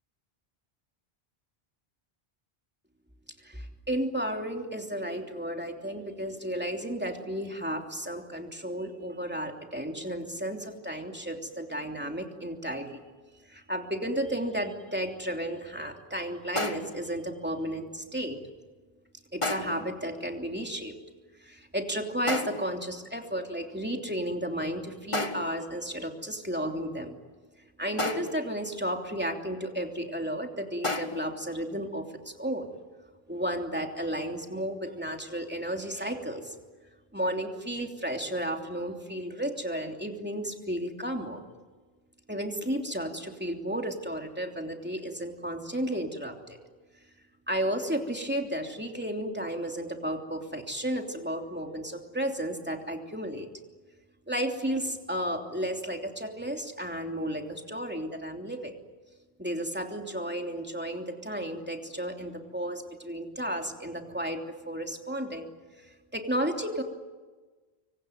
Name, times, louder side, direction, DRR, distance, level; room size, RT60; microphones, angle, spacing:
voice 1, 3.4-13.0 13.5-18.4 19.3-20.9 21.4-27.2 27.8-32.7 33.3-36.5 37.1-41.4 42.3-46.6 47.5-53.5 54.3-58.7 59.4-65.5 65.8-66.8, equal, 10° right, 2 dB, 3.0 m, -33 dB
sound 1, 16.6-17.1 19.4-19.9 22.3-22.8 25.1-25.6 28.0-28.5 30.8-31.4, left 2 dB, 30° left, 1.8 m, -32 dB
26.5 x 23.5 x 9.4 m, 1.3 s
omnidirectional pair, 1.1 m